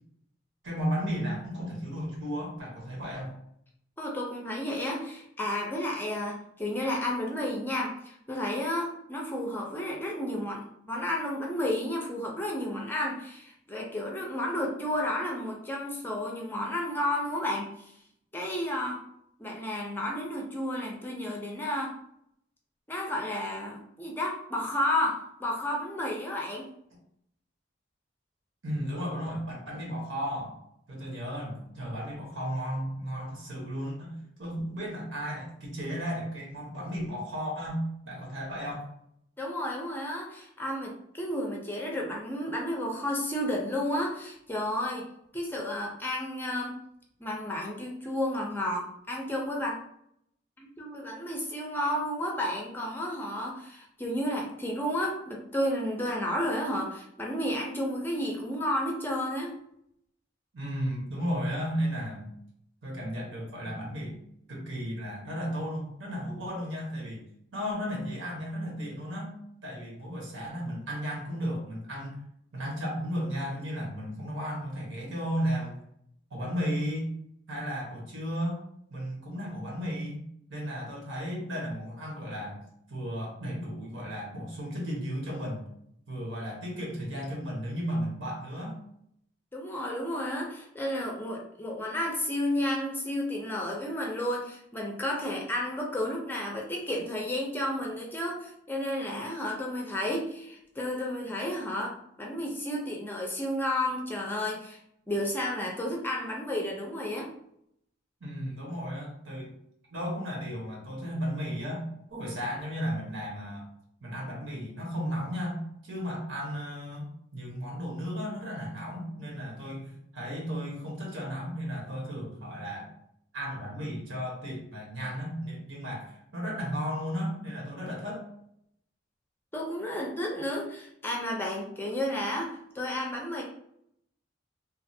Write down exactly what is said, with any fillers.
Cái món bánh mì nào cũng không thể thiếu đồ chua, bạn có thấy vậy không? Ừ, tôi cũng thấy vậy á. À với lại à, kiểu như là ăn bánh mì nha, tôi thấy á, nó phù hợp với lại rất nhiều món món ăn luôn. Bánh mì nha phù hợp rất là nhiều món ăn. Về kiểu được món đồ chua đó là một trong số những món ăn ngon luôn các bạn. Cái à, bạn là nói đến đồ chua này tôi nhớ đến à, nó gọi là gì đó, bò kho, bò kho bánh mì các bạn. Ừ, đúng rồi, đúng rồi, bánh bánh mì bỏ kho. Tôi tôi nhớ trời, bánh mì bỏ kho ngon ngon thật sự luôn á. Tôi không biết là ai lại cái chế ra được cái món bánh mì bỏ kho á. Bạn có thấy vậy không? Đúng rồi, đúng rồi á. À, mà cái người mà chế ra được bánh bánh mì bò kho siêu đỉnh luôn á. Trời ơi, cái sự ờ, ăn ờ, mặn mặn chua chua ngọt ngọt ăn chung với bánh chung với bánh mì siêu ngon luôn á bạn. Còn á họ kiểu như là thì luôn á, tôi tôi là nói rồi á họ, bánh mì ăn chung với cái gì cũng ngon hết trơn á. Ừ, đúng rồi á, nên là tôi cảm nhận được gọi là bánh mì cực kỳ là rất là tốt luôn, rất là hữu ích luôn nha, tại vì nó rất là dễ ăn nha, rất là tiện luôn á. Tại vì mỗi buổi sáng là mình ăn nhanh cũng được, mình ăn mình ăn chậm cũng được nha, giống như là mình không nấu ăn có thể ghé vô làm ổ bánh mì, hay là buổi trưa mình cũng làm ổ bánh mì. Nên là tôi thấy đây là một món ăn gọi là vừa đầy đủ, gọi là bổ sung chất dinh dưỡng cho mình, vừa gọi là tiết kiệm thời gian cho mình nếu như mà mình bận nữa. Đúng rồi, đúng rồi á. Đây là một, một món ăn siêu nhanh, siêu tiện lợi với mình luôn. Mình có thể ăn bất cứ lúc nào và tiết kiệm thời gian cho mình nữa chứ. Cho nên là họ tôi mới thấy, tôi, tôi mới thấy họ bánh mì siêu tiện lợi, siêu ngon. Trời ơi, biểu sao là tôi thích ăn bánh mì là đúng rồi á. Ừ, đúng rồi á, từ đó cũng là điều mà tôi thích ăn bánh mì á. Buổi sáng giống như là mình làm à, mình ăn bánh mì nó không nóng nha, chứ mà ăn ờ, những món đồ nước á nó rất là nóng, nên là tôi thấy tôi không thích cho nóng, nên là tôi thường gọi là ăn bánh mì cho tiện và nhanh á, nhưng nhưng mà nó rất là ngon luôn á, nên là tôi rất là thích. Tôi cũng rất là thích nữa. À mà bạn kiểu như là tôi ăn bánh mì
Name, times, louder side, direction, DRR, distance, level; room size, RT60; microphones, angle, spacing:
voice 1, 0.6-3.3 28.6-30.6 30.9-38.9 60.5-62.3 62.8-64.2 64.5-67.2 67.5-72.2 72.5-75.8 76.3-77.1 77.5-78.6 78.9-82.6 82.9-85.7 86.1-88.8 108.2-109.5 109.9-113.7 114.0-122.9 123.3-128.3, equal, 85° right, -2 dB, 1.1 m, -34 dB
voice 2, 4.0-17.9 18.3-19.0 19.4-22.0 22.9-26.7 39.4-45.1 45.3-46.8 47.2-49.8 50.6-59.6 89.5-104.8 105.1-107.3 129.5-133.4, left 1 dB, 10° left, -1 dB, 0.4 m, -32 dB
2.7 x 2.3 x 2.6 m, 0.73 s
head